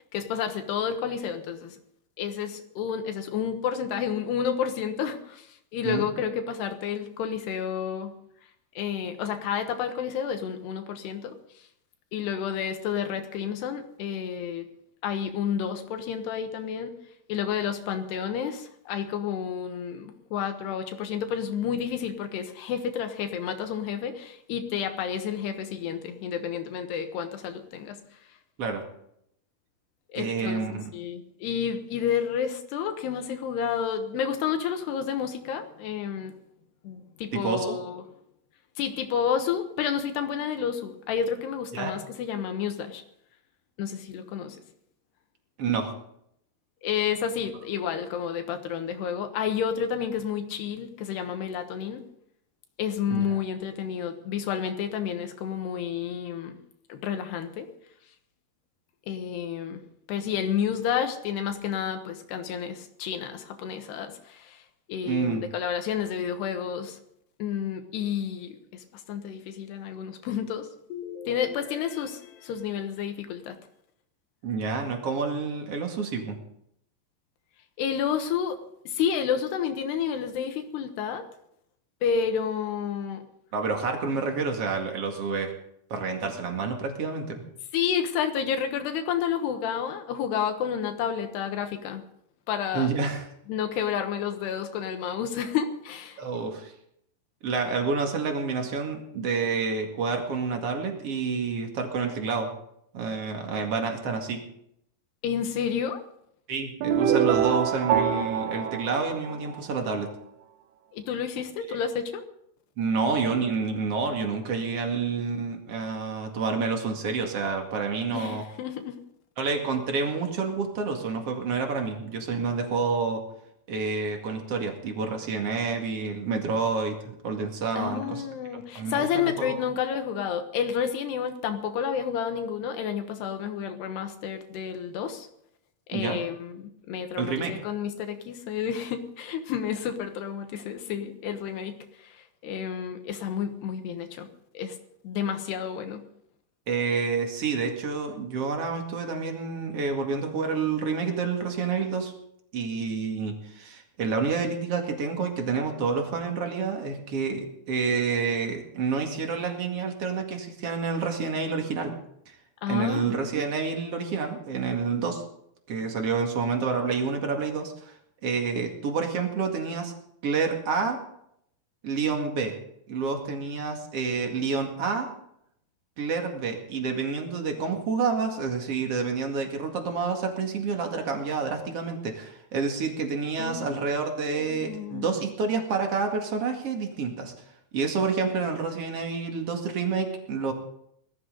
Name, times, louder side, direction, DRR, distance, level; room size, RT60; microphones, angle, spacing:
voice 1, 0.1-1.8 2.2-8.1 8.8-11.3 12.1-14.7 15.0-16.9 17.3-28.0 30.1-30.6 30.9-36.3 36.8-38.0 38.8-43.0 43.8-44.6 46.8-52.0 52.8-56.6 56.9-57.7 59.1-59.8 60.1-64.6 64.9-67.0 67.4-73.6 77.8-78.6 78.9-81.2 82.0-83.2 87.7-92.0 92.5-92.9 93.5-96.2 105.2-106.0 110.9-112.2 118.1-119.0 127.8-135.3 135.9-144.3 144.5-144.8 145.0-146.0 162.6-163.0 183.4-183.9 184.3-185.1, left 8 dB, 80° left, 7 dB, 3.3 m, -30 dB
voice 2, 30.2-30.8 37.3-37.8 41.7-42.0 45.6-45.9 53.1-53.2 65.1-65.5 74.4-76.4 83.5-85.5 85.9-87.4 92.7-93.2 96.2-96.7 97.4-102.5 102.9-104.4 106.5-110.1 111.7-111.8 112.8-118.4 119.4-123.2 123.7-128.2 128.7-129.6 135.9-136.2 137.2-137.5 146.7-152.1 152.5-161.9 162.7-165.2 165.7-167.9 168.2-169.9 170.2-171.0 171.8-172.6 172.9-175.1 176.0-187.3 187.7-190.5, right 5 dB, 45° right, 3 dB, 2.6 m, -28 dB
sound 1, 106.8-109.9, right 8 dB, 80° right, 2.7 m, -25 dB
20.0 x 14.0 x 4.0 m, 0.73 s
omnidirectional pair, 4.8 m